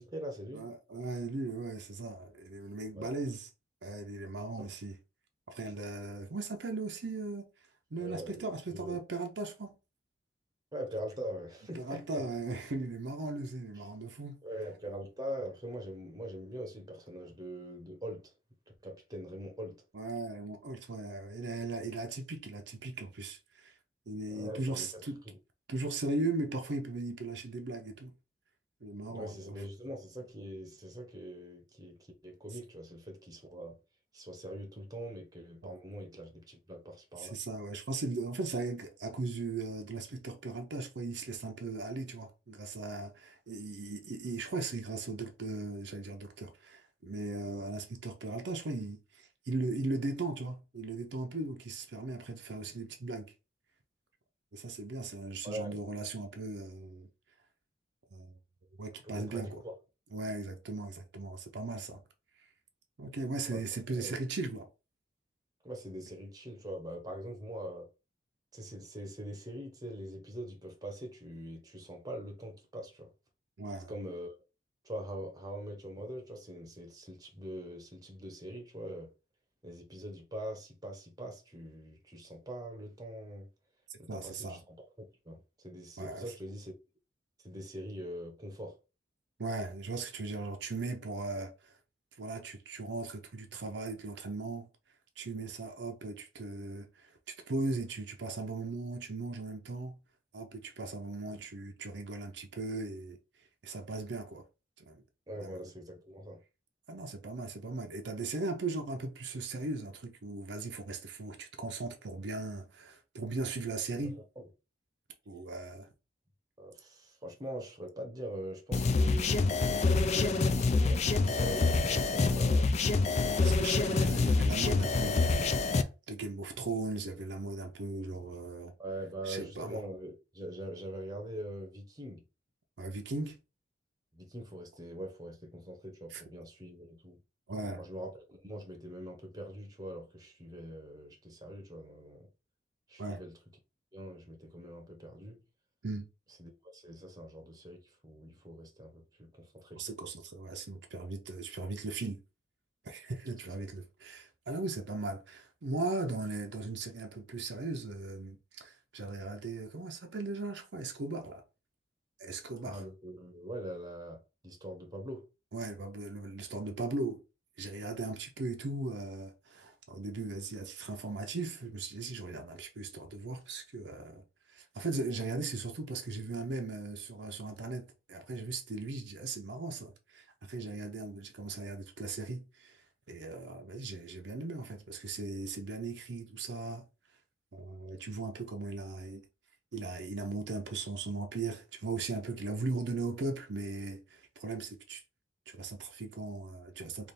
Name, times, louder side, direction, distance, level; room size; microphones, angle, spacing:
voice 1, 0.0-0.7 2.9-3.2 4.6-4.7 8.0-9.0 10.7-12.2 14.4-18.3 18.7-19.8 24.3-25.4 29.1-33.8 34.1-37.4 55.4-55.8 59.0-59.7 63.5-63.6 63.9-64.2 65.6-67.9 68.5-73.1 73.9-74.3 74.8-79.1 79.6-83.5 84.0-86.7 87.4-88.8 105.3-106.4 114.0-114.5 116.6-119.5 119.9-122.7 128.8-132.2 134.1-137.2 137.7-142.3 142.9-143.4 143.9-145.4 146.4-149.9 153.4-153.5 162.6-165.2, right 1 dB, 20° right, 0.8 m, -43 dB
voice 2, 0.5-3.5 3.8-4.9 5.5-7.5 7.9-9.8 11.7-14.4 19.9-23.8 24.1-25.2 25.7-28.1 28.8-29.6 34.8-34.9 35.6-35.7 37.2-53.3 54.5-57.1 58.1-58.4 58.8-59.6 60.1-62.0 63.0-64.7 73.6-73.9 83.9-84.6 86.0-86.2 89.4-91.7 92.2-94.7 95.2-100.0 100.3-103.2 103.6-104.4 104.8-105.0 105.4-105.7 106.9-114.2 115.3-115.9 119.0-119.2 122.2-122.4 123.4-128.7 129.2-129.8 132.8-133.4 136.1-136.2 137.5-137.8 143.0-143.2 145.8-146.1 149.7-152.2 152.8-161.4 162.2-162.8 165.5-167.2 167.6-174.2 174.5-186.9 187.5-189.2 189.7-195.0 195.5-197.1, right 3 dB, 65° right, 0.6 m, -38 dB
sound 1, 118.7-125.8, left 3 dB, 35° left, 0.4 m, -27 dB
3.3 x 2.5 x 4.1 m
head